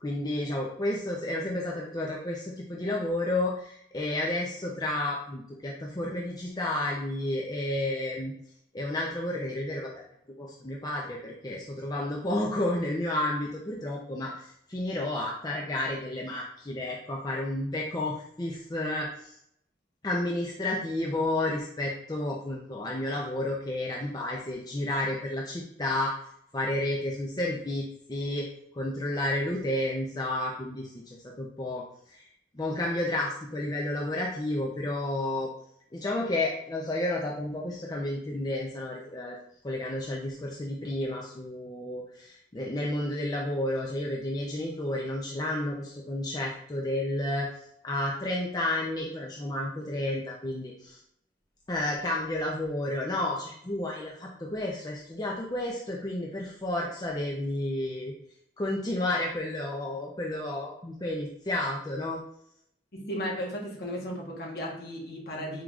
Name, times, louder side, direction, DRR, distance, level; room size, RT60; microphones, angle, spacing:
voice 1, 0.0-8.3 8.7-9.9 10.4-19.3 20.0-26.1 26.5-28.5 28.7-31.8 32.1-32.3 32.5-35.5 35.9-39.4 39.6-47.5 47.8-51.0 51.7-58.1 58.6-62.2, left 1 dB, 20° left, -2 dB, 0.5 m, -31 dB
voice 2, 62.9-65.6, equal, 60° left, -2 dB, 1.2 m, -35 dB
4.5 x 3.8 x 2.4 m, 0.70 s
head